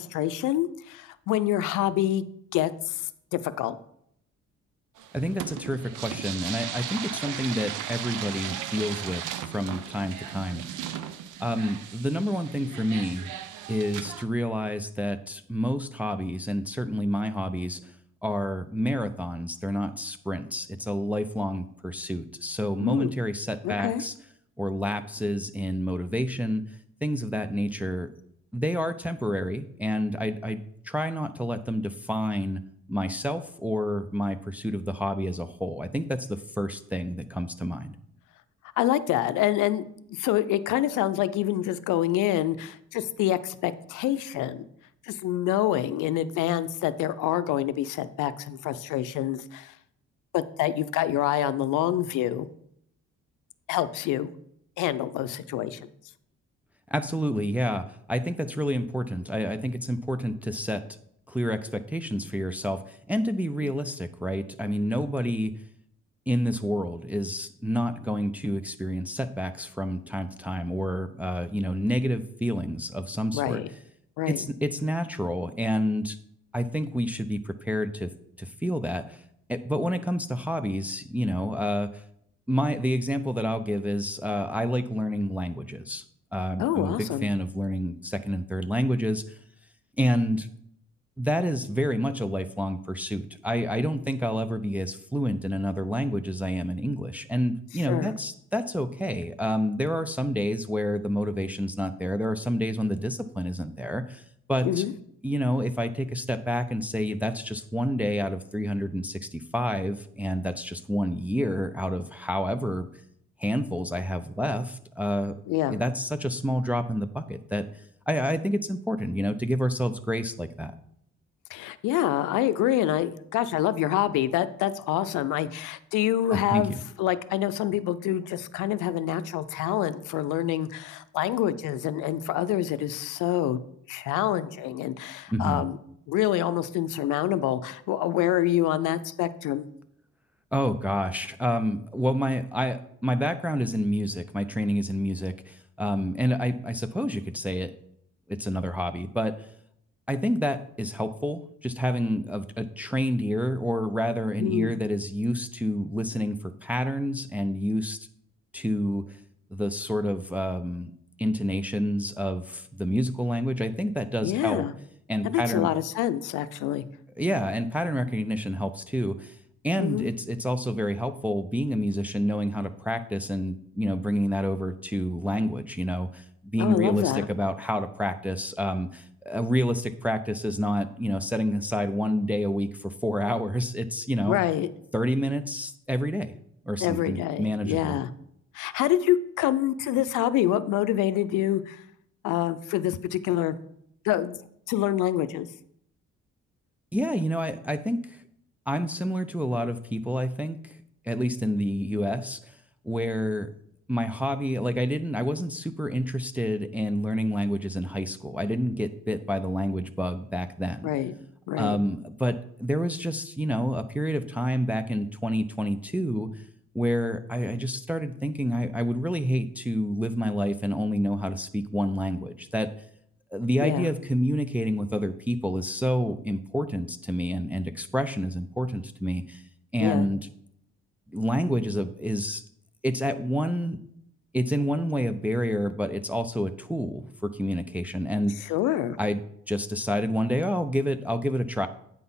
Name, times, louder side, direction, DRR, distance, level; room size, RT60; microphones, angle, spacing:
voice 1, 0.0-2.3 2.5-3.0 3.3-3.8 22.8-23.1 23.6-24.0 38.8-44.7 45.0-49.7 50.3-52.5 53.7-54.3 54.8-55.8 63.6-63.7 73.3-73.7 74.2-74.4 86.6-87.3 97.9-98.1 104.6-104.9 115.5-115.8 121.5-133.6 133.9-135.8 136.1-139.7 154.4-154.7 164.2-164.7 165.2-166.8 169.8-170.1 176.6-177.3 184.3-184.7 186.8-188.1 188.5-191.8 192.2-193.6 194.0-194.4 194.7-195.5 210.8-211.1 211.5-211.8 223.6-223.9 229.8-230.1 238.5-239.0, left 13 dB, 85° left, 14 dB, 0.5 m, -26 dB
sound 1, 5.0-14.2, right 10 dB, 85° right, 0.6 m, -36 dB
voice 2, 5.1-9.2 9.5-10.6 11.4-13.3 13.7-17.9 18.2-24.1 24.6-26.7 27.0-28.1 28.5-32.6 32.9-37.9 56.9-60.8 61.3-65.5 66.3-73.6 74.3-76.2 76.5-78.1 78.4-79.2 79.5-82.0 82.5-86.0 86.3-89.4 90.0-90.5 91.2-104.2 104.5-104.8 105.2-112.9 113.4-115.3 115.7-117.7 118.1-120.7 126.3-126.8 135.3-135.7 140.5-147.7 148.3-149.4 150.1-158.0 158.5-159.2 159.5-160.9 161.2-164.6 165.1-165.7 167.2-169.4 169.6-176.2 176.5-184.4 184.9-186.3 186.7-188.0 196.9-198.2 198.7-200.7 201.1-202.6 202.8-203.5 203.9-210.9 211.6-216.3 216.7-222.7 223.3-229.4 229.7-230.2 231.1-232.4 232.8-233.8 234.3-238.5 239.0-239.2 239.5-241.7, equal, 5° right, 8 dB, 0.4 m, -28 dB
8.7 x 4.0 x 5.5 m, 0.71 s
cardioid pair, 90°, 30 cm